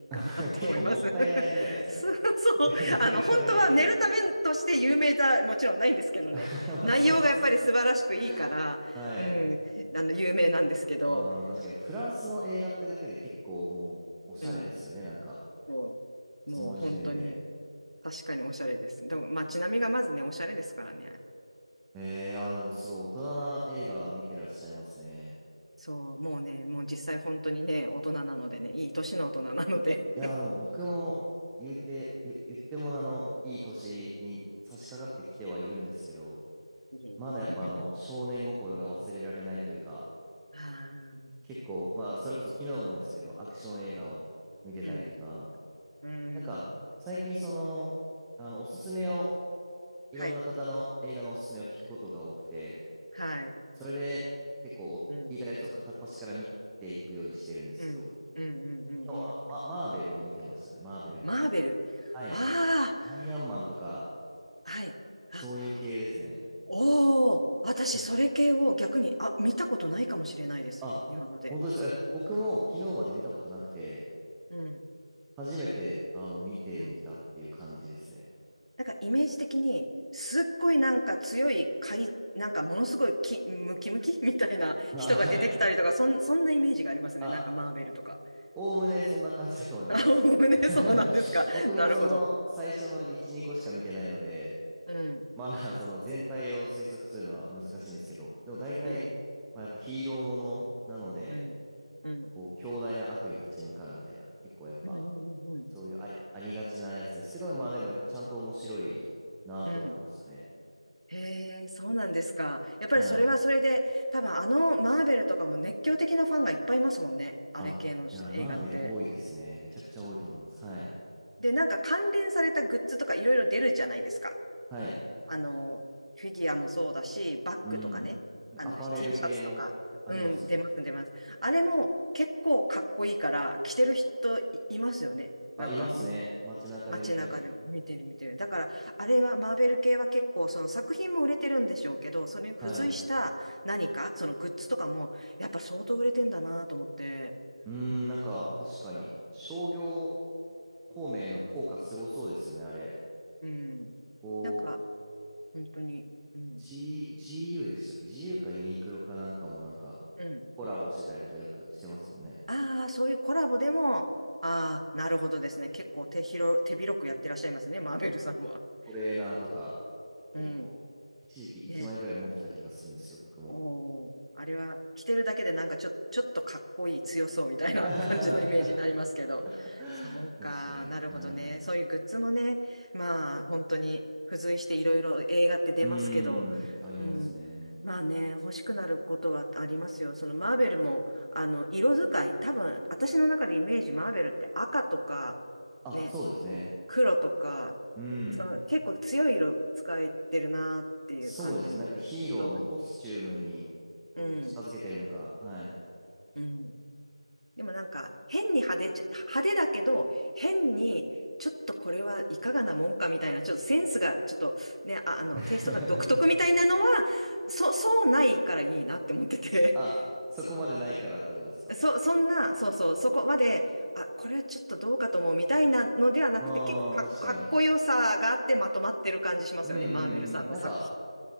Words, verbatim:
結構もったいないぐらいですね。そう、あの本当は寝るためとして有名じゃもちろんないんですけどね。内容がやっぱり素晴らしくいいから、はい、うん、あの有名なんですけど。あ、確かにフランスの映画ってだけで結構もうおしゃれですよね、なんか。そう、もう本当に確かにおしゃれです。でも街並みがまずねおしゃれですからね。えー、あのすごい大人な映画見てらっしゃいますね。そうもうねもう実際本当にね大人なのでね、いい年の大人なので。いやあの僕も言って言ってもあのいい年に差し掛かってきてはいるんですけど、まだやっぱあの少年心が忘れられないというか、結構まあそれこそ昨日もですけどアクション映画を見てたりとか、なんか最近そのあのおすすめをいろんな方の映画のおすすめを聞くことが多くて、はい、それで結構聞いたやつを片っ端から見ていくようにしてるんですよ。今日はマーベルを見てましたね。マーベル。マーベル。はい。ああ。アイアンマンとか。はい。そういう系ですね。おお、私それ系を逆にあ見たことないかもしれないです。あ、今まで。本当です。僕も昨日まで見たことなくて、うん、初めてあの見てみたっていう感じですね。なんかイメージ的にすっごいなんか強い怪なんかものすごいきムキムキみたいな人が出てきたりとか、そんそんなイメージがありますね。なんかマーベルとか。おおむねそんな感じだと思います。おおむねそうなんですか。僕もその最初のいち、にこしか見てないので、うん、まあその全体を推測するのは難しいんですけど、でも大体、まあ、やっぱヒーローものなので、うん、こう強大な悪に立ち向かうみたいな、結構やっぱ、うん、そういうあり、ありがちなやつですけど、まあでもやっぱちゃんと面白いなと思いますね。うん、へえ、そうなんですか。やっぱりそれはそれで、多分あのマーベルとかも熱狂的なファンがいっぱいいますもんね。あれ系の映画って。多いですね。めちゃくちゃ多いと思います。はい。でなんか関連されたグッズとかいろいろ出るじゃないですか。はい。あのフィギュアもそうだし、バッグとかね、うん、あのアパレル系とか、うん、出ます出ます。あれも結構かっこいいから着てる人いますよね。あ、いますね。街中で見てる。街中で見てる見てる。だからあれはマーベル系は結構その作品も売れてるんでしょうけど、それに付随した何か、はい、そのグッズとかもやっぱ相当売れてんだなと思って。うーん、なんか確かに商業方面の効果すごそうですよね、あれ。うん。なんか本当に、うん、G、ジーユー でしたっけ？ ジーユー かユニクロかなんかもなんか、うん、コラボしてたりとかよくしてますよね。ああ、そういうコラボでも、ああ、なるほどですね。結構手広手広くやってらっしゃいますね、マーベルさんは。トレーナーとか、うん、一時期いちまんえんくらい持ってた気がするんですよ、僕も。あれは着てるだけでなんかちょ、ちょっとかっこいい強そうみたいな感じのイメージになりますけど。そうか、なるほどね。そういうグッズもね、まあ本当に付随していろいろ映画って出ますけど。ありますね。まあね、欲しくなることはありますよ。そのマーベルもあの色使い、多分私の中でイメージマーベルって赤とか、ね、あ、そうですね、黒とか、うん、その結構強い色使えてるなっていう感じ。そうですね。なんかヒーローのコスチュームに預けてるのか、うん、はい。うん。でもなんか変に派手派手だけど変にちょっとこれはいかがなもんかみたいな、ちょっとセンスがちょっとね、あのテイストが独特みたいなのはそそうないからいいなって思ってて。あ、そこまでないからってことですか。そそんなそうそうそこまであこれはちょっとどうかと思うみたいなのではなくて、結構かっこよさがあってまとまってる感じしますよね、マーベルさんの作品。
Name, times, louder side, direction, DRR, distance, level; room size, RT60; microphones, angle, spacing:
voice 1, 0.1-2.0 2.6-3.9 6.3-7.2 8.1-8.5 8.9-9.4 11.1-14.0 14.3-15.4 16.6-17.3 21.9-25.3 30.2-31.2 31.6-35.1 35.4-36.4 37.2-40.0 41.4-44.2 44.6-45.5 46.3-46.6 47.0-47.9 48.4-49.3 50.1-52.8 53.7-54.2 54.8-55.0 55.3-56.5 56.8-58.1 59.0-61.4 62.1-62.4 63.1-64.0 65.3-66.3 67.9-68.1 70.8-71.0 71.5-74.0 75.4-78.2 84.9-85.5 87.2-87.4 88.5-90.0 90.6-94.5 95.4-99.0 99.5-101.4 102.3-104.2 104.6-105.0 105.7-109.0 109.4-110.4 112.9-113.2 117.6-117.7 118.1-120.9 124.7-125.0 127.6-128.1 128.5-129.6 130.1-130.4 135.6-137.4 142.6-142.9 147.7-150.1 150.9-152.9 154.2-154.7 156.6-160.0 160.6-162.3 168.1-168.2 168.9-169.8 170.4-170.8 171.3-173.6 177.8-178.7 179.4-179.5 179.8-181.6 185.8-187.8 195.8-196.7 198.0-198.4 201.2-203.7 204.2-204.3 204.5-205.7 215.3-216.1 219.7-219.9 220.3-221.7 226.4-227.5 229.6-230.8, equal, ahead, -7 dB, 0.3 m, -36 dB
voice 2, 0.6-1.3 1.7-6.5 6.8-8.8 9.2-11.3 14.4-14.7 15.7-15.9 16.5-17.4 18.0-21.1 25.9-30.0 36.9-37.2 37.5-37.7 40.5-41.3 44.8-45.1 46.0-46.6 50.2-50.4 53.1-53.5 55.1-55.3 57.8-58.1 58.3-59.3 61.2-61.8 62.3-63.3 64.6-64.9 65.3-65.4 66.7-70.8 71.1-71.5 74.5-74.8 76.8-77.0 78.8-79.8 80.1-88.2 89.9-92.2 93.0-93.2 94.9-95.2 98.8-99.1 101.3-101.6 102.0-102.3 104.8-105.7 109.6-109.9 111.1-118.9 121.4-124.3 125.3-125.8 126.2-128.2 128.6-129.3 129.6-129.7 130.1-131.9 132.1-134.4 134.7-135.3 135.6-136.1 136.9-147.3 153.4-153.9 154.4-154.8 155.5-156.0 156.3-156.6 160.2-160.4 162.5-164.0 164.4-168.6 170.3-170.7 171.7-171.9 173.5-174.1 174.4-174.8 175.1-179.4 180.0-182.6 182.9-184.0 184.3-186.4 187.0-187.3 187.8-191.0 191.3-195.3 195.9-196.1 196.9-197.7 198.4-199.6 199.8-201.9 202.4-202.7 204.2-204.6 206.3-206.7 207.6-210.1 210.4-211.0 211.4-219.7 221.7-223.6 223.9-226.4 226.9-230.6, equal, 85° right, 3 dB, 1.8 m, -29 dB
26.5 x 12.5 x 2.9 m, 2.9 s
figure-of-eight pair, 170°, 3 cm